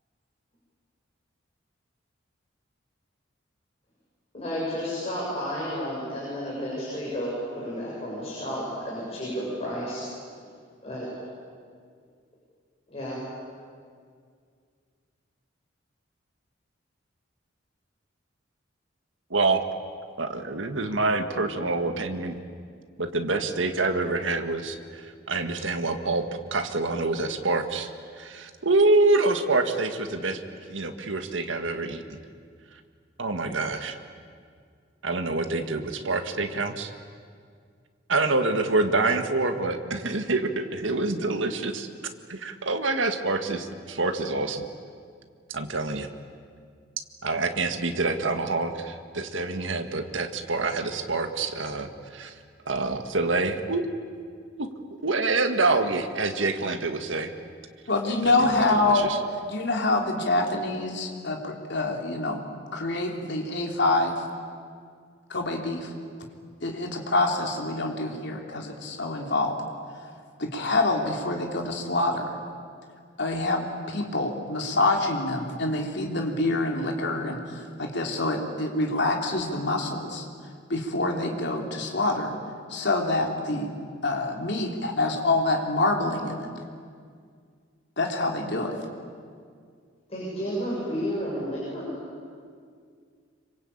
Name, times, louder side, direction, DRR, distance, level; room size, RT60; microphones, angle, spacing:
voice 1, 4.3-10.0 10.8-11.1 12.9-13.2 90.1-91.9, equal, 30° left, -6 dB, 7.8 m, -31 dB
voice 2, 19.3-19.7 20.2-22.3 23.0-27.9 28.2-30.4 30.7-32.0 33.2-34.0 35.0-36.9 38.1-41.9 42.3-44.7 45.5-46.1 47.2-52.3 52.6-53.9 54.6-54.7 55.0-57.3 58.4-59.2, right 3 dB, 70° right, 7 dB, 1.8 m, -26 dB
voice 3, 57.9-59.1 59.5-62.4 62.7-64.2 65.3-65.9 66.6-69.6 70.4-72.4 73.2-80.2 80.7-82.3 82.7-83.7 84.0-86.5 88.0-88.8, left 2 dB, 60° left, 2 dB, 3.4 m, -26 dB
27.0 x 24.0 x 8.8 m, 2.1 s
head